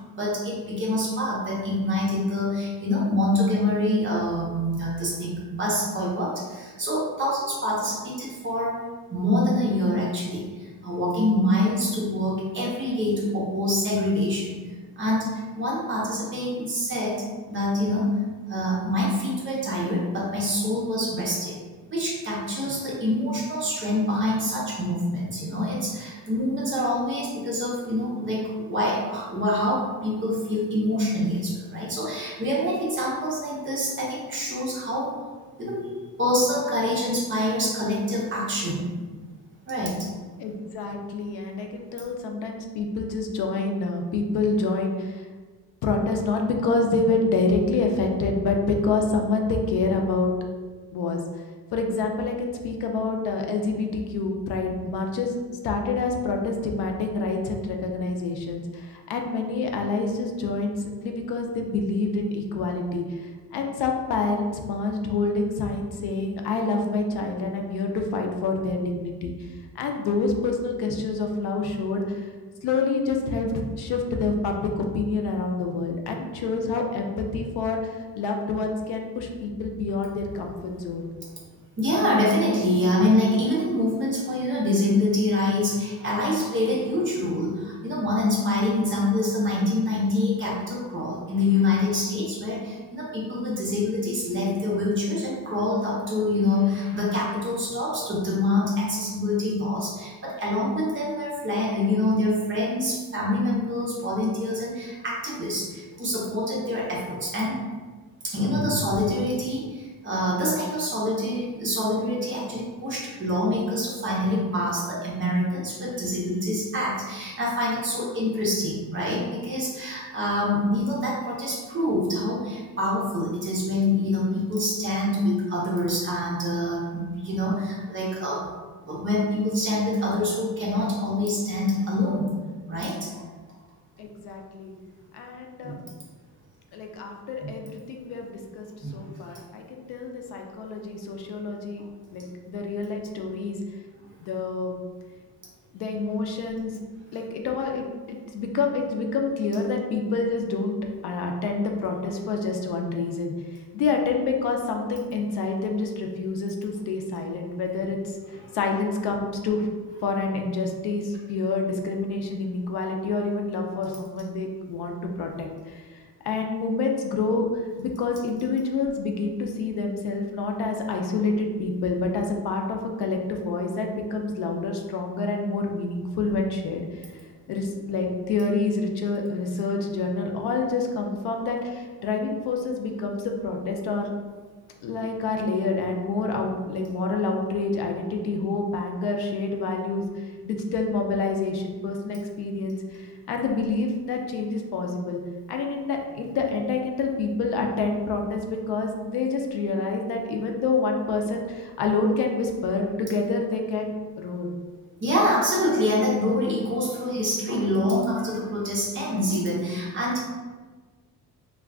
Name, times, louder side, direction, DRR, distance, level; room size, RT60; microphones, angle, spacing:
voice 1, 0.1-8.8 9.1-14.6 15.0-17.2 17.5-18.1 18.5-21.6 21.9-35.1 35.6-38.9 39.7-40.1 81.8-107.6 108.2-128.5 128.8-132.3 132.7-133.3 135.6-135.8 137.4-137.5 138.8-139.0 158.4-158.6 205.0-210.2, left 1 dB, 30° right, -5 dB, 0.7 m, -26 dB
voice 2, 40.4-45.2 45.8-50.3 50.9-51.2 51.7-55.4 55.6-69.3 69.8-72.3 72.6-81.1 134.0-134.7 135.1-135.8 136.7-141.8 142.1-143.6 144.2-144.8 145.7-146.7 147.1-150.8 151.0-153.3 153.7-159.7 160.0-177.1 177.5-184.1 184.8-195.2 195.5-204.5, left 3 dB, 75° left, 3 dB, 0.5 m, -27 dB
2.3 x 2.3 x 3.4 m, 1.4 s
cardioid pair, 155°, 39 cm